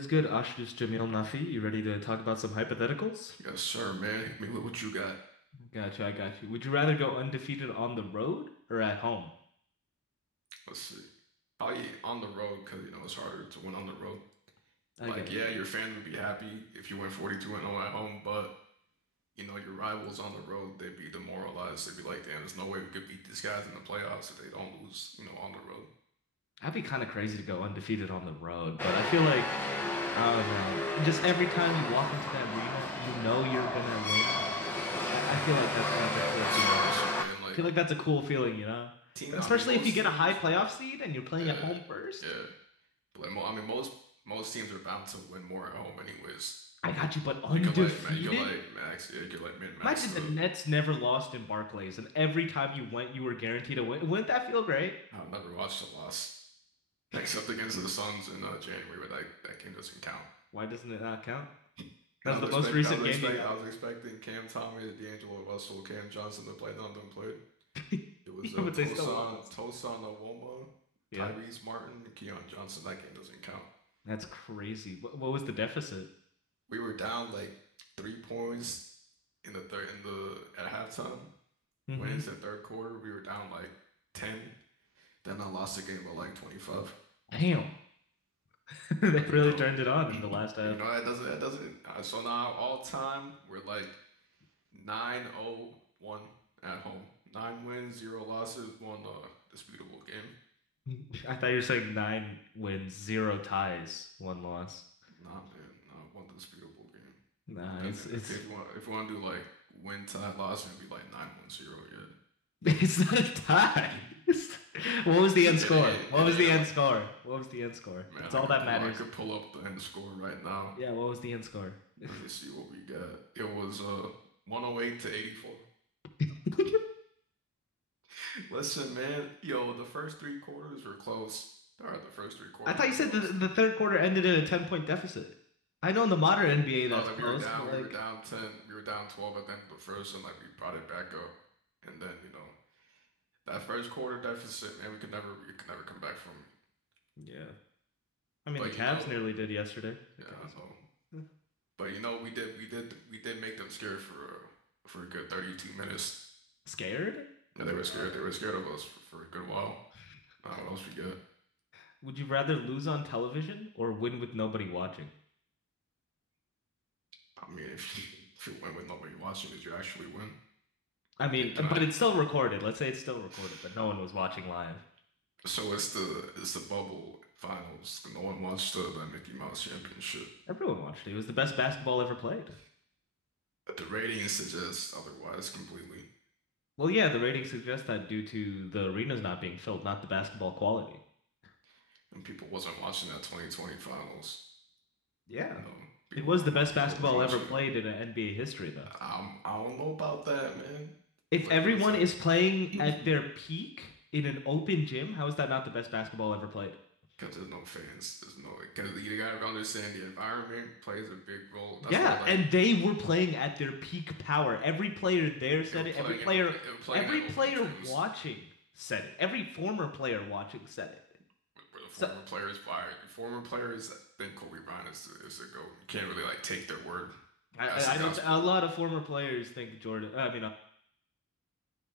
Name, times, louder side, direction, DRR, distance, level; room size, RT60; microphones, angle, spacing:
voice 1, 0.0-3.4 5.6-9.3 15.0-15.3 26.6-29.5 30.1-34.4 35.1-36.9 37.6-38.9 39.3-42.2 46.8-48.5 49.8-54.9 57.2-57.4 60.5-61.4 62.2-63.5 67.9-68.0 68.4-69.2 71.1-71.3 74.1-76.1 81.9-82.2 87.3-87.7 88.7-90.8 100.9-104.8 107.5-108.4 112.6-114.0 114.3-118.0 118.3-118.9 120.8-121.7 122.0-122.2 126.2-126.7 132.7-135.3 135.8-137.8 147.2-147.5 148.5-150.0 150.4-150.5 151.1-151.2 156.7-157.2 157.9-158.0 161.7-165.1 171.2-174.8 180.6-182.4 186.8-190.8 195.3-195.6 196.2-198.9 201.3-206.7 211.9-216.5 216.9-218.5 218.8-220.9 221.9-222.1 227.5-230.5, left 4 dB, 60° left, 8 dB, 0.6 m, -31 dB
voice 2, 3.4-5.1 10.7-11.1 11.6-14.2 15.0-18.5 19.4-25.9 35.9-37.6 39.1-40.6 41.4-41.8 42.2-42.5 43.1-43.9 44.3-46.5 47.5-50.3 55.1-56.3 57.1-60.2 62.2-67.4 68.3-70.7 71.1-73.7 76.7-77.5 78.0-78.8 79.4-81.3 81.9-83.7 84.1-84.5 85.0-86.9 89.2-89.6 90.1-90.2 90.6-93.9 94.7-96.3 96.6-100.3 105.2-107.1 107.7-109.4 109.7-112.1 113.9-114.0 115.6-116.6 118.1-120.7 122.1-124.1 124.5-125.6 128.1-131.5 131.8-132.8 133.1-133.2 136.9-141.3 141.8-142.5 143.5-146.5 148.6-149.1 150.2-150.8 151.8-154.5 154.8-156.1 157.6-159.8 160.4-161.2 167.4-170.3 171.4-171.8 173.3-173.8 175.4-180.3 183.7-186.1 191.7-191.8 192.1-194.4 195.5-195.7 196.1-197.5 198.9-200.9 201.3-202.1 202.7-203.1 207.2-212.4 215.7-218.0 221.7-227.2 227.7-228.2, right 3 dB, 80° right, 5 dB, 0.8 m, -39 dB
sound 1, 28.8-37.2, left 2 dB, 10° left, 0.4 m, -32 dB
9.5 x 3.4 x 3.4 m, 0.62 s
head